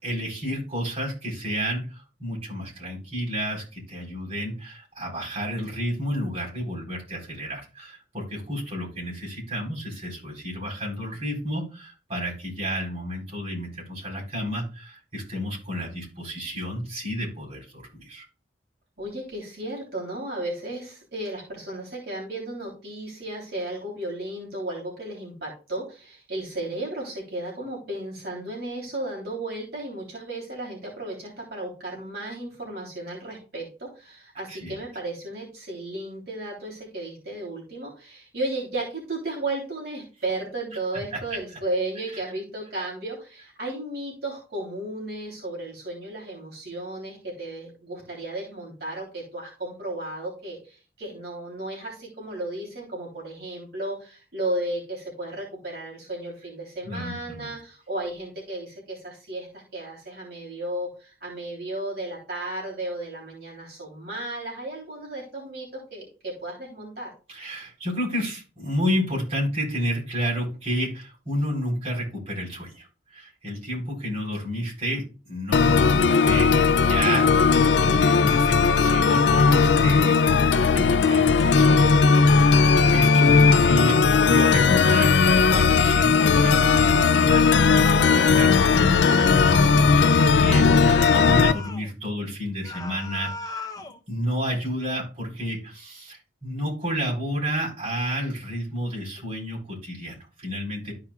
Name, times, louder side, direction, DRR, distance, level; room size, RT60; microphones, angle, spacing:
voice 1, 0.0-18.2 34.5-34.7 41.1-41.4 56.8-57.5 67.3-93.7 94.1-100.9, equal, 35° right, -3 dB, 4.3 m, -31 dB
voice 2, 19.0-67.1, right 1 dB, 65° right, -3 dB, 3.2 m, -34 dB
sound 1, 75.5-91.5, left 5 dB, 85° left, 0.4 m, -18 dB
sound 2, 89.0-90.0 90.8-91.9 92.6-94.0, left 3 dB, 20° left, 0.8 m, -37 dB
13.0 x 4.9 x 2.4 m, 0.33 s
head